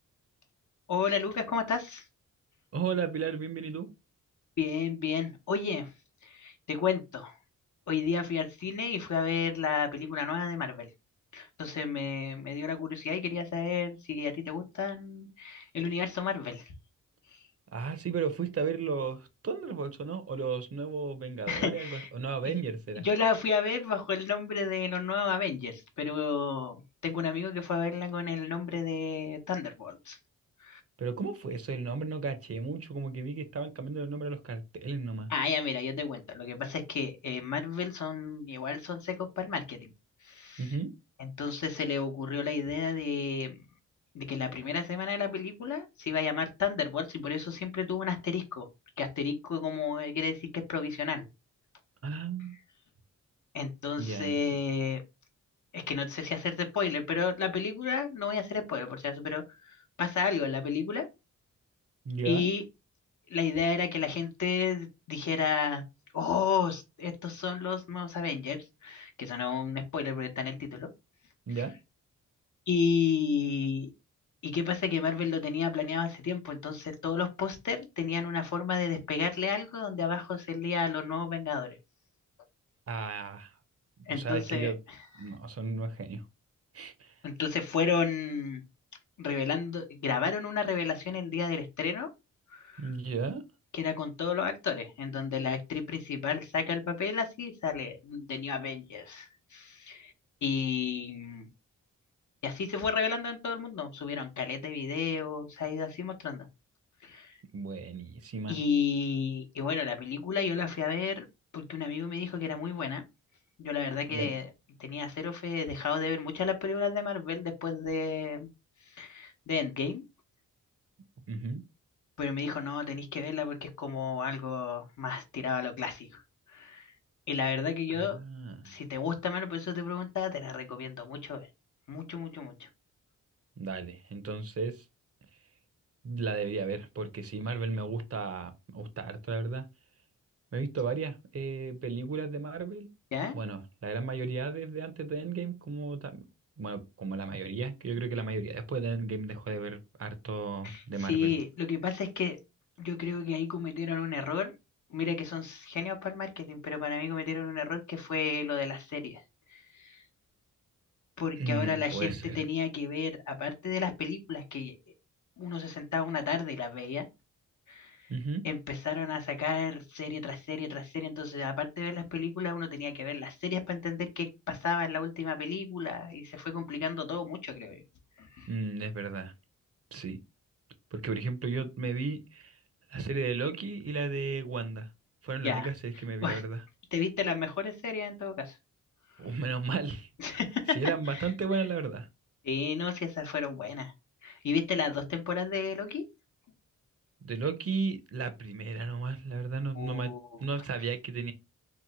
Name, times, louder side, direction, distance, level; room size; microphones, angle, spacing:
voice 1, 0.9-2.0 4.6-5.9 6.2-7.3 7.9-10.9 11.3-16.7 17.3-17.4 21.5-22.1 22.4-22.6 23.0-26.8 27.0-30.2 30.6-30.8 35.3-39.9 40.2-40.8 41.2-43.6 44.1-48.7 49.0-51.3 53.5-55.0 55.7-61.1 62.2-62.6 63.3-65.8 66.1-70.9 71.6-71.7 72.7-73.9 74.4-81.8 84.1-84.7 85.2-85.3 87.2-88.6 89.2-92.1 92.5-92.9 93.7-100.1 100.4-101.5 102.4-106.5 107.0-107.4 108.5-111.3 111.5-113.0 113.6-114.5 114.8-118.5 118.9-120.0 122.2-126.2 126.5-126.9 127.3-128.2 128.6-131.5 131.9-132.7 143.1-143.4 150.6-152.4 152.8-154.5 154.9-159.2 159.5-160.0 161.2-164.8 165.4-167.1 167.7-168.0 168.4-177.8 178.2-178.5 185.4-185.7 186.2-186.4 186.9-188.6 190.2-190.8 191.1-191.3 192.4-193.9 194.2-196.0 199.8-200.2, left 6 dB, 65° left, 0.9 m, -32 dB
voice 2, 2.7-3.9 17.7-23.1 31.0-35.3 40.6-40.9 52.0-52.6 54.0-54.4 62.0-62.5 71.5-71.7 82.9-83.5 84.1-84.8 85.2-86.2 86.7-87.1 92.8-93.4 107.5-108.6 114.1-114.3 121.3-121.6 128.1-128.7 133.6-134.8 136.0-139.7 140.5-142.9 143.3-146.2 146.6-151.3 161.4-162.4 168.1-168.4 178.5-179.3 179.9-180.2 180.9-182.6 182.9-184.9 185.2-186.6 189.2-190.1 190.7-192.1 197.2-200.1 200.4-201.3, right 4 dB, 45° right, 0.6 m, -34 dB
2.9 x 2.1 x 4.0 m
cardioid pair, 75°, 32 cm